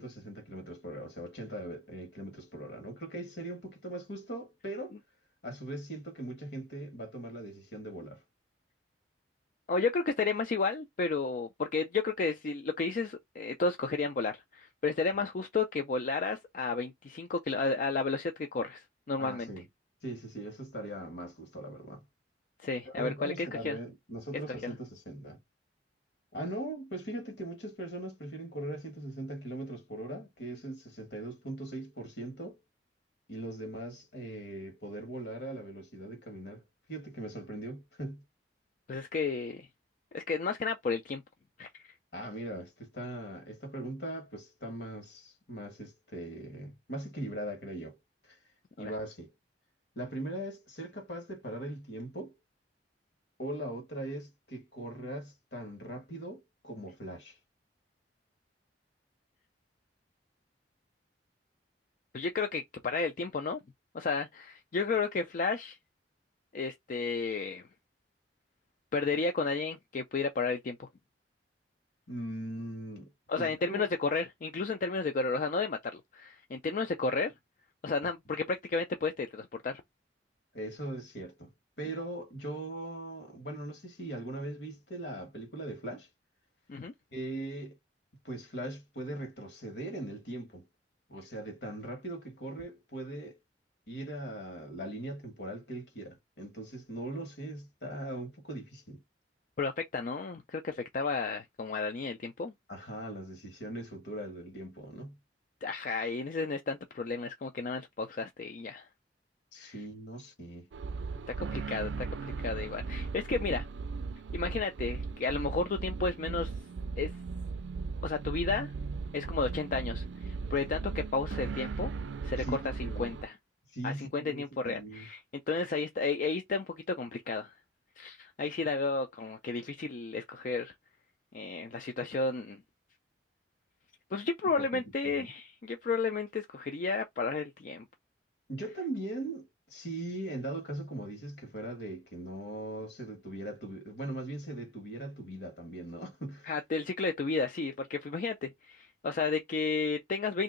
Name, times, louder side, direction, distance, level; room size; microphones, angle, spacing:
voice 1, 0.0-5.0 5.4-8.2 15.1-15.2 19.2-19.7 20.0-22.0 22.8-25.4 26.3-32.6 33.3-36.6 36.9-38.2 42.1-48.0 48.2-48.4 48.8-49.3 49.9-52.4 53.4-57.4 72.1-73.1 73.4-73.9 80.5-81.5 81.8-86.1 87.1-87.8 88.2-90.7 91.1-93.4 93.9-99.0 102.7-105.2 109.5-110.7 120.6-120.7 122.4-123.2 123.7-125.1 134.6-135.3 138.5-146.5, right 1 dB, 65° left, 1.4 m, -40 dB
voice 2, 9.7-19.5 22.6-23.8 24.6-24.7 38.9-39.7 40.1-41.2 41.6-41.7 48.8-48.9 62.1-63.6 63.9-65.8 66.5-67.7 68.9-70.8 73.3-77.3 77.8-79.8 86.7-86.9 99.6-102.5 105.6-108.9 109.6-109.7 111.3-113.7 114.3-116.5 117.0-117.1 118.0-118.7 119.1-121.9 122.2-122.4 122.7-123.3 123.8-125.2 125.5-127.5 128.0-130.7 131.3-132.6 134.1-137.8 146.5-150.4, left 4 dB, 45° left, 0.4 m, -32 dB
sound 1, 110.7-123.2, right 4 dB, 90° right, 0.4 m, -37 dB
2.9 x 2.7 x 3.7 m
head